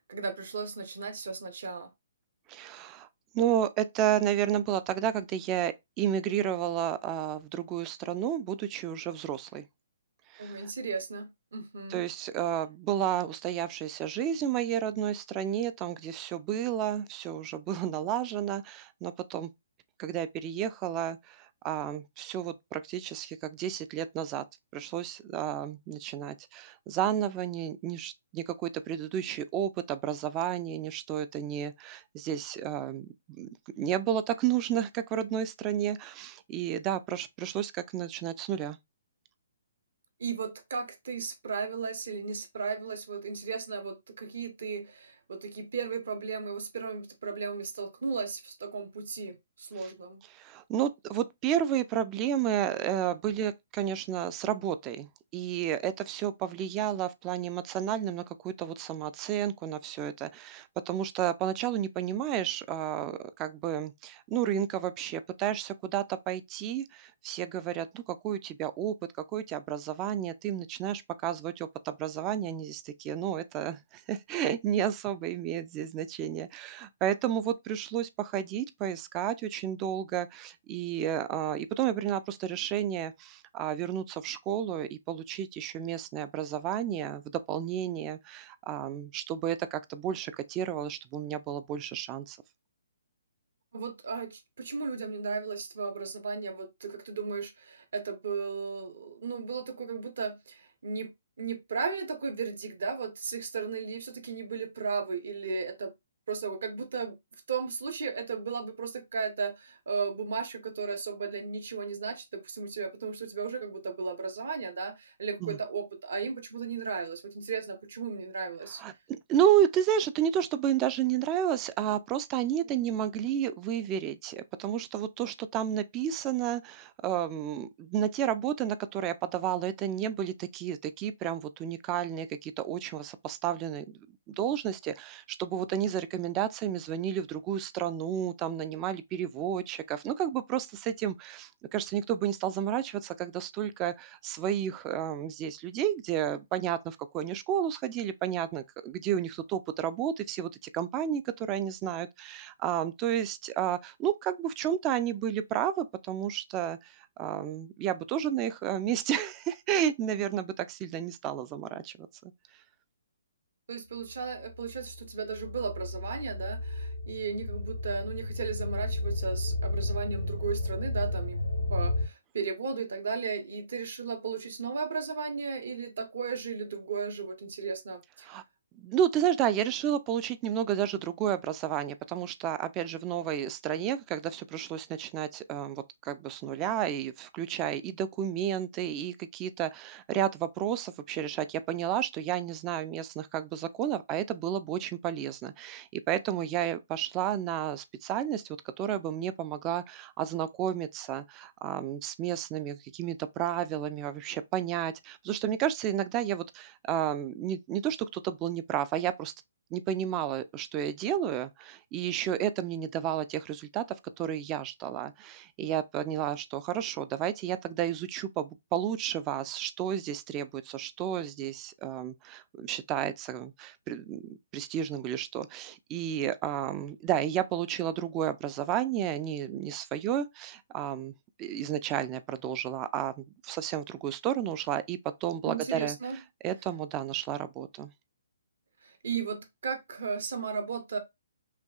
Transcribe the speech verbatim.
Когда пришлось начинать всё сначала? Ну, это, наверно, было тогда, когда я эмигрировала, а, в другую страну, будучи уже взрослой. О, интересно. То Мгм. есть, а, была устоявшаяся жизнь в моей родной стране, там, где всё было, всё уже было налажено, но потом, когда я переехала, а, всё вот практически как десять лет назад. Пришлось, а, начинать заново, ни ниш ни какой-то предыдущий опыт, образование, ничто это не здесь, а, м, не было так нужно, как в родной стране. И да, прош пришлось как начинать с нуля. И вот как ты справилась или не справилась? Вот интересно, вот какие ты вот такие первые проблемы, вот с первыми т проблемами столкнулась в таком пути сложном? Ну, вот первые проблемы, э, были, конечно, с работой. И это всё повлияло в плане эмоциональном на какую-то вот самооценку, на всё это. Потому что поначалу не понимаешь, а, как бы, ну, рынка вообще. Пытаешься куда-то пойти, все говорят: "Ну, какой у тебя опыт, какое у тя образование?" Ты им начинаешь показывать опыт образования, они здесь такие: "Ну, это не особо имеет здесь значение". Поэтому вот пришлось походить, поискать очень долго. И, а, и потом я приняла просто решение, а, вернуться в школу и получить еще местное образование в дополнение, ам, чтобы это как-то больше котировалось, чтобы у меня было больше шансов. Вот, а, ч почему людям не нравилось твое образование? Вот ты как ты думаешь, это был ну, было такое, как будто не неправильный такой вердикт, да, вот с их стороны, или всё-таки они были правы, или это просто вот как будто в том случае это была бы просто какая-то, э, бумажка, которая особо для ничего не значит, допустим, у тебя, потому что у тебя уже как будто было образование, да, или Мгм. какой-то опыт, а им почему-то не нравилось. Вот интересно, почему им не нравилось? Н ну, ты знаешь, это не то чтобы им даже не нравилось, а просто они это не могли выверить. Потому что вот то, что там написано, ам, на те работы, на которые я подавала, это не были такие такие прям вот уникальные, какие-то очень высокопоставленные д должности, чтобы вот они за рекомендациями звонили в другую страну, там нанимали переводчиков. Ну, как бы просто с этим, мне кажется, никто бы не стал заморачиваться, когда столько своих, ам, здесь людей, где понятно, в какую они школу сходили, понятно, к где у них тут опыт работы, все вот эти компании, которые они знают. Ам, то есть, а, ну, как бы в чём-то они были правы, потому что, ам, я бы тоже на их, а, месте, наверно, бы так сильно не стала заморачиваться. То есть получа получается, что у тебя даже было образование, да, и они как будто, ну, не хотели заморачиваться с образованием другой страны, да, там, и по переводу и так далее. И ты решила получить новое образование или такое же, или другое же? Вот интересно. Ну, ты знаешь, да, я решила получить немного даже другое образование, потому что, опять же, в новой стране, когда всё пришлось начинать, а, вот как бы с нуля, и включая и документы, и какие-то ряд вопросов вообще решать, я поняла, что я не знаю местных как бы законов, а это было бы очень полезно. И поэтому я и пошла на специальность, вот которая бы мне помогла ознакомиться, ам, с местными какими-то правилами, вообще понять. Потому что, мне кажется, иногда я вот, ам, не не то, что кто-то был неправ, а я просто не понимала, что я делаю, и еще это мне не давало тех результатов, которые я ждала. И я поняла, что хорошо, давайте я тогда изучу побу получше вас, что здесь требуется, что здесь, ам, считается пре престижным или что. И, ам, да, и я получила другое образование, не не свое, ам, и изначальное продолжила, а в совсем в другую сторону ушла, и потом благодаря Интересно. этому, да, нашла работу. И вот как, э, сама работа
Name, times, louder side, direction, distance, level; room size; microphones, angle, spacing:
voice 1, 0.1-1.9 10.4-12.0 40.2-50.2 93.7-101.1 101.4-105.9 106.3-107.2 107.5-118.8 163.7-171.4 171.7-178.3 235.4-236.2 238.8-241.0, right 5 dB, 60° right, 0.8 m, -35 dB
voice 2, 2.5-3.1 3.3-9.6 10.3-10.6 11.9-19.5 20.0-24.4 24.7-33.5 33.8-38.8 50.3-68.9 69.3-87.2 87.5-92.4 115.4-115.6 118.8-134.0 134.3-162.3 178.2-178.4 178.8-209.3 209.7-213.8 214.2-231.1 231.4-236.0 236.4-237.9, right 10 dB, 25° right, 0.4 m, -31 dB
sound 1, 164.4-172.1, left 2 dB, 80° left, 0.7 m, -32 dB
5.6 x 2.3 x 2.3 m
figure-of-eight pair, 130°, 0 cm